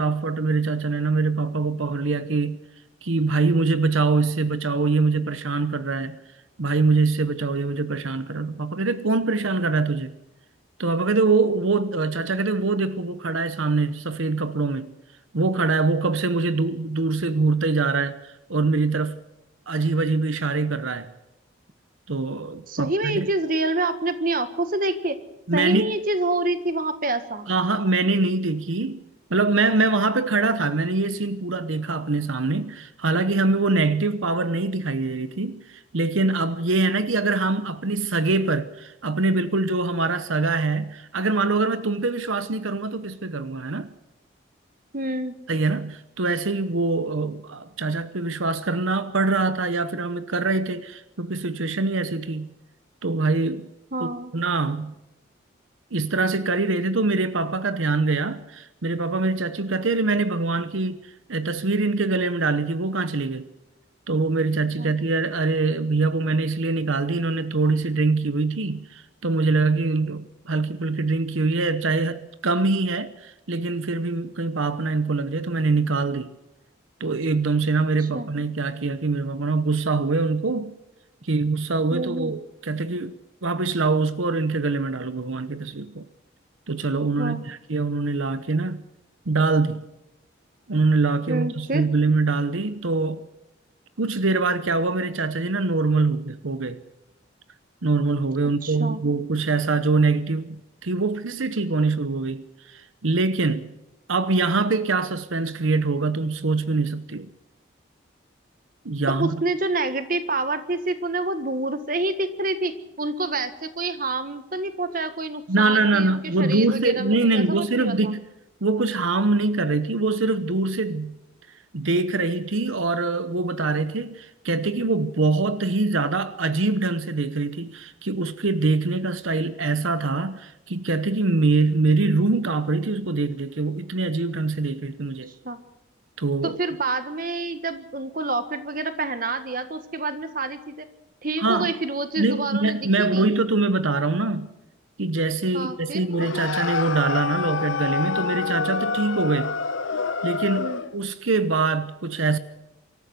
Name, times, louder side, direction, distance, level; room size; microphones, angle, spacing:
voice 1, 0.0-2.6 3.0-6.2 6.6-10.2 10.8-14.9 15.3-19.2 19.7-21.1 22.1-23.3 25.5-25.9 27.5-29.0 29.3-43.9 45.5-52.5 53.0-53.7 54.0-54.9 55.9-63.5 64.1-76.3 77.0-80.7 81.2-86.1 86.7-88.8 89.3-89.9 90.7-93.3 94.0-96.8 97.8-103.7 104.1-107.3 108.8-109.3 115.5-118.2 118.6-121.2 121.7-135.3 136.2-136.6 141.4-141.7 142.2-144.5 145.0-149.6 150.2-152.4, right 3 dB, 85° right, 1.0 m, -24 dB
voice 2, 22.7-25.2 25.5-27.5 44.9-45.3 53.9-54.3 64.8-64.9 78.1-78.3 81.9-82.3 87.2-87.4 91.3-91.9 98.4-99.0 109.1-118.1 135.3-135.6 136.4-140.9 141.2-143.3 145.5-146.1 150.6-150.8, right 2 dB, 45° right, 1.6 m, -27 dB
sound 1, 146.1-151.0, left 4 dB, 80° left, 0.9 m, -27 dB
24.5 x 14.0 x 7.8 m
head